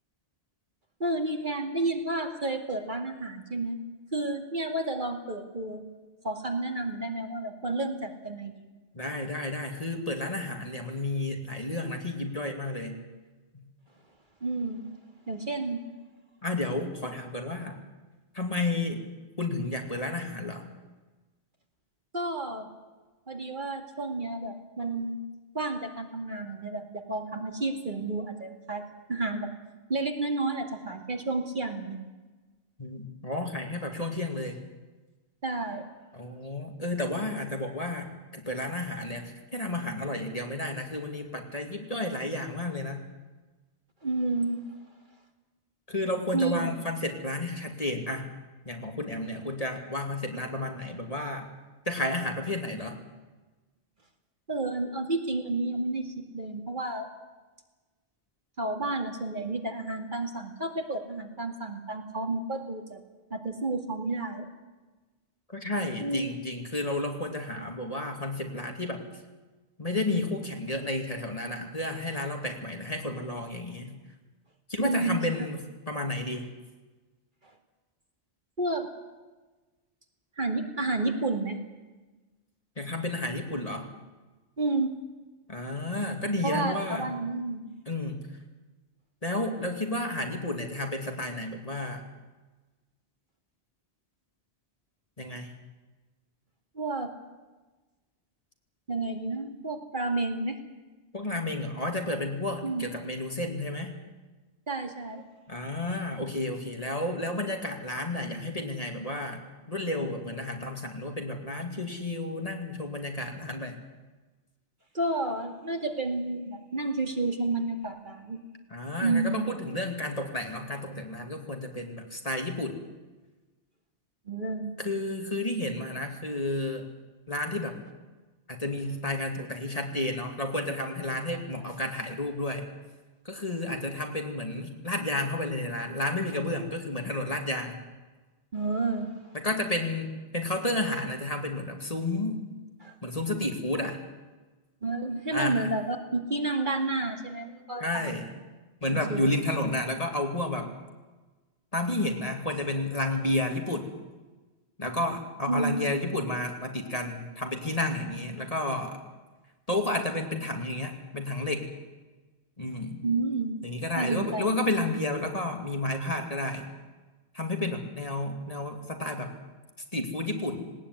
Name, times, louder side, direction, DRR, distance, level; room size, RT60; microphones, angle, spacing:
voice 1, 1.0-3.8 4.1-5.9 6.2-8.7 14.4-14.8 15.3-15.8 22.1-22.7 23.3-25.2 25.5-29.5 29.9-32.0 35.4-35.9 44.0-44.6 46.3-46.7 54.5-57.1 58.6-63.0 63.3-64.5 66.0-66.3 74.8-75.2 77.4-77.5 78.6-78.9 80.4-81.6 84.6-84.9 86.4-87.7 96.7-97.1 98.9-100.6 102.6-102.8 104.7-105.2 114.9-118.4 119.0-119.4 124.3-124.7 138.5-139.1 142.8-143.0 144.8-148.1 149.1-149.3 155.5-155.8 163.0-163.6 163.9-164.5, right 2 dB, 45° right, 4 dB, 2.4 m, -30 dB
voice 2, 8.9-13.0 16.4-17.8 18.3-19.0 19.4-20.7 32.8-34.6 36.1-43.1 45.9-48.3 48.6-51.5 51.9-53.0 65.5-69.0 69.8-73.9 74.7-76.5 82.8-83.9 85.5-87.1 87.9-88.3 89.2-92.0 95.2-95.5 101.1-104.0 105.5-109.4 109.7-113.8 118.7-122.8 124.8-126.9 127.3-127.8 128.5-132.7 133.2-137.8 139.3-142.4 143.0-144.0 145.3-145.7 147.8-148.3 148.8-150.7 151.7-153.9 154.8-159.0 159.7-161.7 162.6-163.0 163.6-166.7 167.3-169.3 169.9-170.7, left 2 dB, 35° left, 3 dB, 2.7 m, -31 dB
19.0 x 19.0 x 9.6 m, 1.2 s
omnidirectional pair, 1.1 m